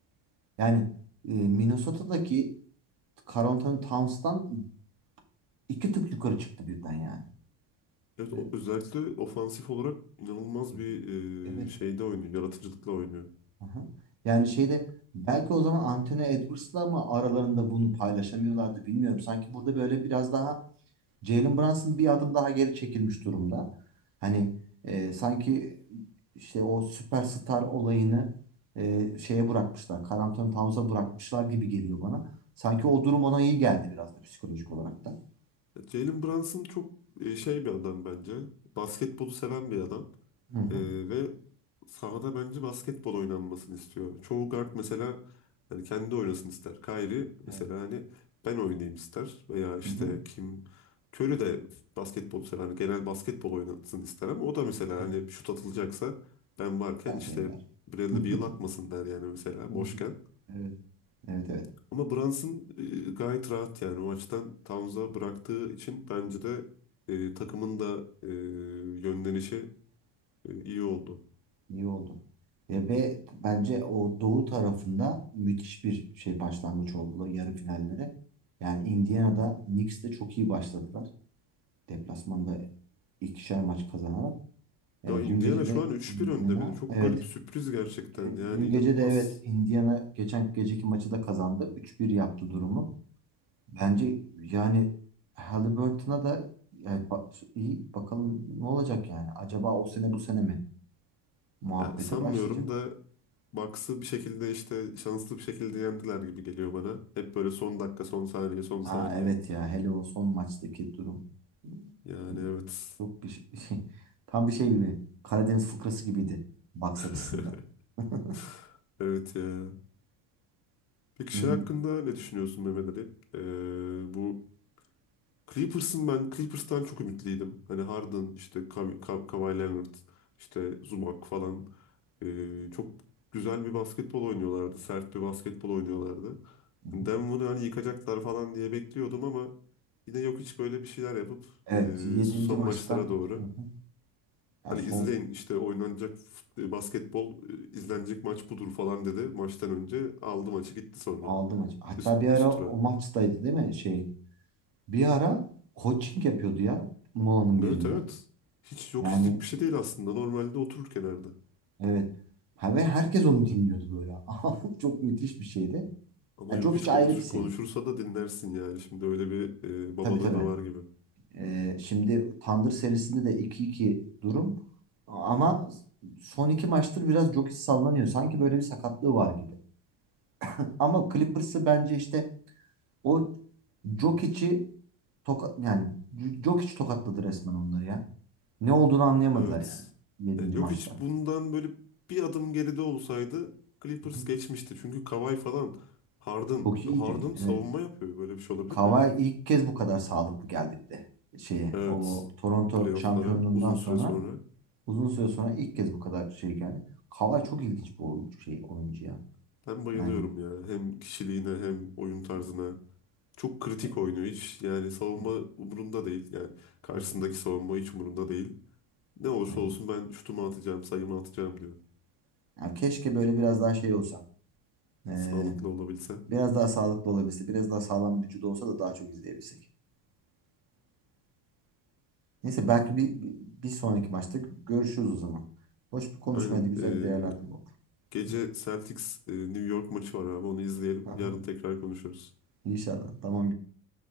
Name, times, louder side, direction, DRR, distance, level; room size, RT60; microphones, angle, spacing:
voice 1, 0.6-0.9 1.2-2.5 3.3-4.6 5.7-7.2 8.3-8.5 11.4-11.7 13.6-13.9 14.2-14.9 15.1-20.6 21.2-23.7 24.2-24.5 24.8-26.0 26.4-28.3 28.8-32.2 32.6-34.1 34.4-35.2 40.5-40.8 47.5-47.6 49.8-50.1 55.0-55.1 57.1-57.4 58.1-58.4 59.7-59.8 60.5-60.7 61.3-61.7 71.7-72.1 72.7-78.1 78.6-81.1 81.9-82.7 83.2-84.4 85.0-85.8 86.1-87.1 88.2-91.7 92.0-92.9 93.7-94.9 95.4-96.5 96.7-97.2 97.6-100.6 101.6-102.4 108.9-111.2 111.6-111.9 112.3-112.4 113.2-113.8 114.3-115.0 115.2-116.4 116.7-117.4 118.0-118.4 121.3-121.6 136.8-136.9 141.7-143.0 143.4-143.7 144.6-145.1 151.2-154.1 154.9-155.4 155.8-156.9 157.1-158.0 159.0-159.4 161.8-162.1 162.6-165.9 166.5-167.5 170.0-170.5 171.3-174.5 175.1-175.8 176.0-179.5 180.4-182.3 183.0-183.3 183.8-184.6 185.3-188.0 188.6-189.8 190.2-190.7 194.1-194.3 196.7-197.6 198.8-201.0 201.3-204.1 204.9-206.8 207.1-209.2 209.9-210.2 216.9-217.0 219.5-219.6 222.6-224.2 225.0-225.6 226.3-229.5 232.4-235.4 235.9-237.6 241.1-241.2 242.6-243.5, right 3 dB, 60° right, 5 dB, 2.1 m, -29 dB
voice 2, 8.2-13.3 35.8-36.9 37.2-38.5 38.8-40.0 40.7-41.3 41.9-45.2 45.7-48.0 48.4-50.8 51.1-51.6 52.0-56.1 56.6-57.6 57.9-60.1 61.9-66.6 67.1-69.7 70.4-71.2 85.1-87.2 87.5-89.1 101.8-102.9 103.5-109.3 112.0-112.9 117.0-117.5 118.3-118.7 119.0-119.8 121.2-123.1 123.3-124.4 125.5-129.9 130.5-131.6 132.2-132.9 133.3-136.6 136.9-139.5 140.1-141.4 141.7-143.4 144.7-151.3 152.0-152.7 157.6-158.2 158.6-161.3 166.4-167.1 167.3-170.8 189.3-189.8 190.4-191.7 192.1-193.5 193.8-195.8 196.2-199.0 201.7-202.2 202.8-204.4 209.7-212.8 213.4-218.5 219.2-221.8 225.3-226.2 236.3-237.3 238.1-242.3, left 8 dB, 45° left, 3 dB, 1.3 m, -34 dB
6.2 x 4.5 x 5.4 m, 0.43 s
supercardioid pair, 115°, 38 cm